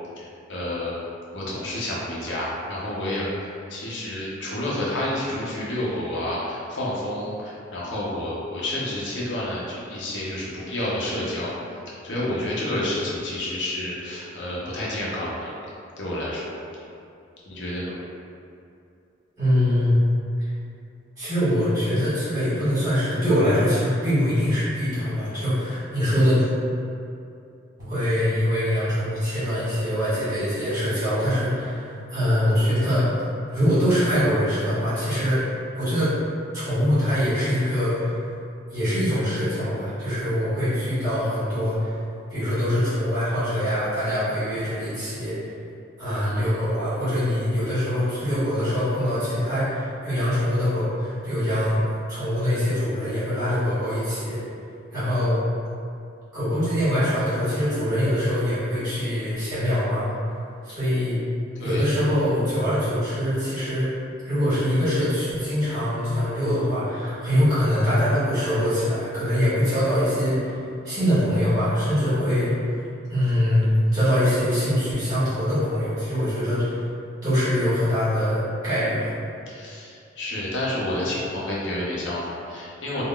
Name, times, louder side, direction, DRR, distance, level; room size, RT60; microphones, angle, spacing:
voice 1, 0.2-1.0 1.3-11.5 11.9-15.5 16.0-16.6 17.5-17.9 46.2-46.5 61.6-61.8 79.5-83.0, left 1 dB, 70° left, -6 dB, 0.6 m, -29 dB
voice 2, 19.4-20.0 21.2-26.5 27.8-33.1 33.5-35.5 35.7-36.1 36.5-38.2 38.7-41.9 42.3-45.4 46.0-51.8 52.1-54.4 54.9-55.4 56.3-60.1 60.6-61.2 61.6-63.9 64.2-70.6 70.8-72.5 73.1-76.8 77.2-79.1, equal, 20° right, -14 dB, 1.5 m, -23 dB
3.6 x 2.1 x 2.3 m, 2.6 s
head